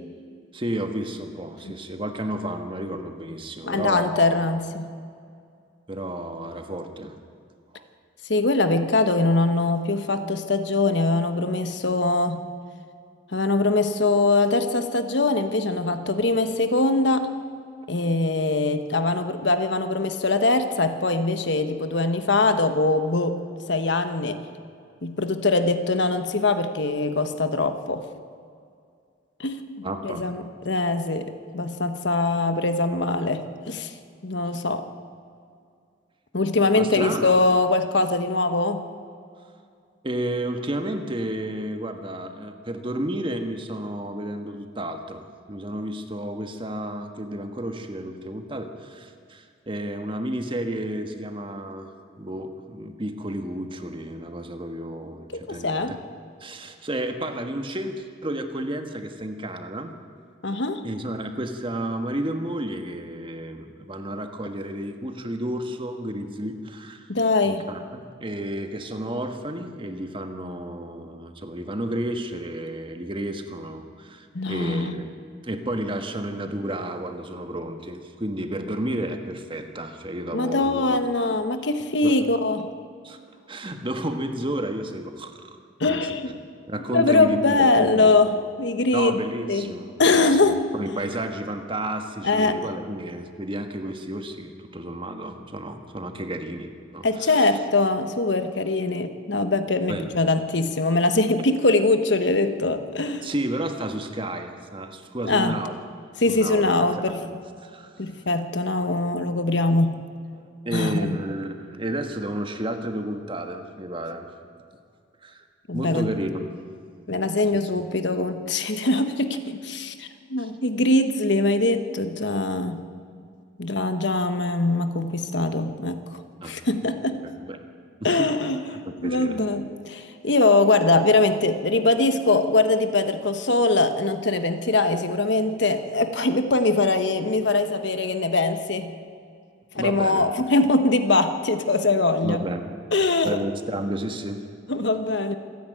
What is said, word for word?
Sì, ho visto un po', sì, sì, qualche anno fa, non me la ricordo benissimo, Mindhunter, però, anzi. però era forte. Sì, quella peccato che non hanno più fatto stagioni, avevano promesso, avevano promesso la terza stagione, invece hanno fatto prima e seconda e avevano, avevano promesso la terza e poi invece tipo due anni fa, dopo boh, sei anni, il produttore ha detto no, non si fa perché costa troppo. Mappa. Presa, eh sì, abbastanza presa a male, non lo so. Ma Ultimamente hai visto strano. qualcosa di nuovo? E ultimamente, guarda, eh, per dormire mi sto vedendo tutt'altro. Mi sono visto questa che deve ancora uscire l'ultima puntata. È una miniserie, si chiama boh, Piccoli Cuccioli, una cosa proprio, non Che c'entra cos'è? niente. Cioè, parla di un centro di accoglienza che sta in Canada Ah, e insomma, questa marito e moglie che vanno a raccogliere dei cuccioli d'orso grizzly dai, in Canada e che sono orfani e li fanno, insomma, li fanno crescere, li crescono no. e, e poi li lasciano in natura quando sono pronti. Quindi per dormire è perfetta. Cioè io dopo, dopo me- Madonna, ma che do- figo! dopo mezz'ora io seguo. Anzi, È raccontano proprio di vita. bello, i No, bellissimo, grizzly. bellissimo. Poi i paesaggi fantastici, poi alla Eh, fine vedi anche questi orsi che tutto sommato sono, sono anche carini, no? eh certo, super carini. No, beh, per me piacciono Poi- tantissimo, me la sei, piccoli cuccioli, hai detto. sì, però sta su Sky, sta, scusa, su Now, Ah, sì, su sì, su Now in Now, Italia. perf- perfetto, Now lo copriamo. E, e adesso devono uscire altre due puntate, mi pare. Vabbè, Molto con- carino. me la segno Sì, sì. subito, considera perché i Grizzly, mi hai detto, già, già, già mi ha conquistato, ecco. Ah, beh, beh. Fa piacere. Vabbè. Io, guarda, veramente ribadisco, guardati Better Call Saul, non te ne pentirai sicuramente, e poi, e poi mi farai, mi farai sapere che ne pensi. Va bene, Faremo, faremo un dibattito, se hai va voglia. bene. Faremo un scambio, sì, sì. Va bene.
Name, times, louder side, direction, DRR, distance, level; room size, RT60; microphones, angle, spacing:
voice 1, 0.5-4.4 5.9-7.1 7.7-7.8 29.8-30.3 36.7-37.4 40.0-51.9 52.2-56.0 56.4-59.9 60.8-67.1 67.4-75.1 75.4-81.0 82.0-82.2 83.0-83.2 83.5-85.6 85.9-86.2 86.7-88.1 88.9-97.5 99.9-100.2 103.0-105.8 106.3-106.9 107.2-108.0 110.3-114.3 115.2-115.4 115.7-116.5 120.4-120.5 126.4-126.5 126.8-126.9 127.2-127.6 128.0-128.3 128.7-129.4 139.8-140.2 142.2-142.6 143.2-144.4, right 1 dB, 25° right, 6 dB, 1.4 m, -31 dB
voice 2, 3.6-4.9 8.3-12.4 13.3-17.3 17.9-23.4 23.7-24.4 25.0-28.0 29.4-33.9 34.2-34.8 36.3-38.8 55.3-55.9 60.4-60.8 67.1-67.7 74.3-75.0 80.3-82.7 85.8-86.3 86.9-89.2 89.5-89.7 90.0-90.6 92.2-92.6 97.0-103.3 105.2-105.6 106.2-107.2 108.0-110.0 110.7-111.2 115.7-116.1 117.1-122.8 123.6-126.2 126.4-127.2 128.0-128.6 129.0-138.9 139.7-142.4 142.9-143.4 144.7-145.3, left 2 dB, 70° left, 9 dB, 1.2 m, -22 dB
27.0 x 10.5 x 9.2 m, 2.3 s
head